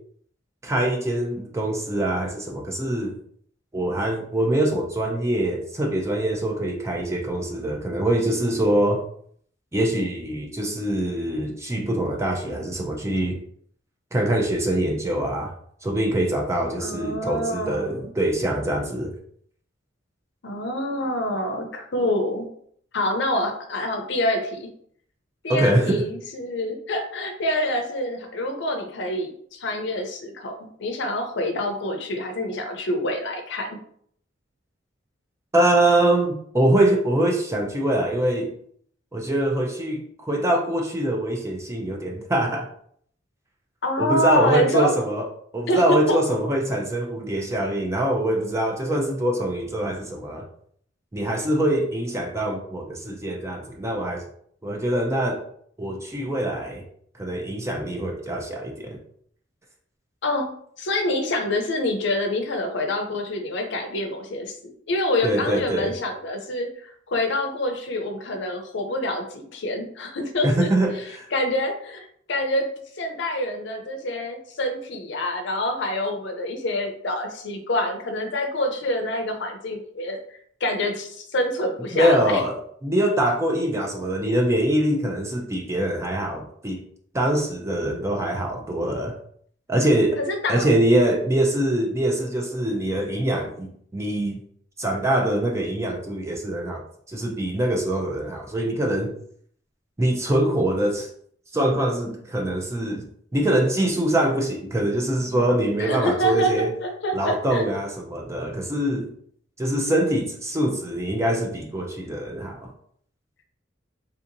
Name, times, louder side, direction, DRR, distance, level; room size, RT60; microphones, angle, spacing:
voice 1, 0.6-3.1 3.7-9.1 9.7-13.4 14.1-15.5 15.8-19.1 25.5-26.0 35.5-38.5 39.1-42.7 44.0-45.2 45.5-50.4 51.1-54.2 54.6-55.4 55.8-56.8 57.2-59.0 65.2-65.9 70.4-71.3 81.9-82.6 82.8-86.8 87.1-89.1 89.7-90.2 90.5-94.4 94.8-96.8 97.1-99.1 100.0-101.1 101.5-103.0 103.3-106.7 107.1-109.1 109.6-112.7, right 1 dB, 15° right, 0 dB, 0.5 m, -24 dB
voice 2, 16.8-18.1 20.4-22.5 22.9-24.7 25.4-33.8 43.8-44.9 45.7-45.8 46.1-46.2 60.2-60.5 60.8-70.7 71.3-72.7 72.9-82.4 90.2-90.7 105.8-107.6, left 1 dB, 60° left, 4 dB, 0.6 m, -26 dB
3.5 x 2.8 x 2.6 m, 0.63 s
head